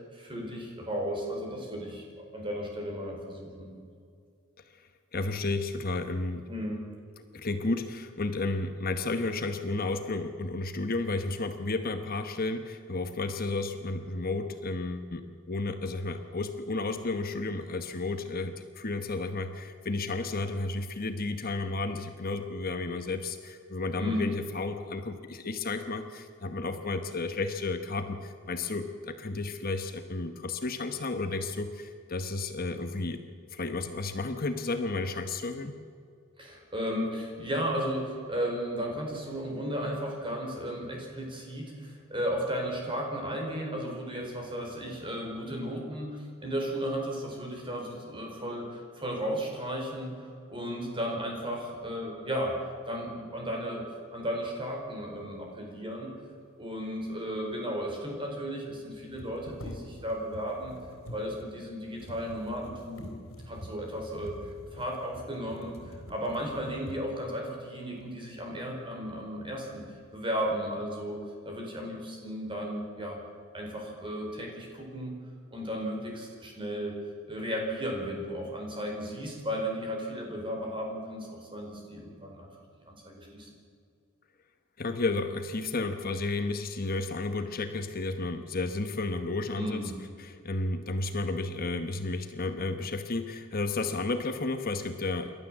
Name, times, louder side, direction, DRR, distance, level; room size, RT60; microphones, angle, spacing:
voice 1, 0.1-3.7 6.5-6.8 24.0-24.2 36.4-52.5 52.8-53.8 54.1-56.1 56.6-60.7 61.1-63.0 63.5-64.4 64.7-69.8 70.1-73.2 73.5-75.1 75.5-76.9 77.3-82.5 82.9-83.5 89.5-89.9, equal, 25° right, 0 dB, 4.6 m, -34 dB
voice 2, 4.7-6.5 7.3-33.2 33.5-35.8 84.8-89.9 90.2-95.5, left 3 dB, 40° left, 7 dB, 1.0 m, -32 dB
sound 1, 57.5-57.6 57.7-57.8 58.9-67.3 68.0-68.1 68.5-69.2 69.5-70.1, equal, 65° left, 3.9 m, -46 dB
28.5 x 12.5 x 7.5 m, 2.3 s
head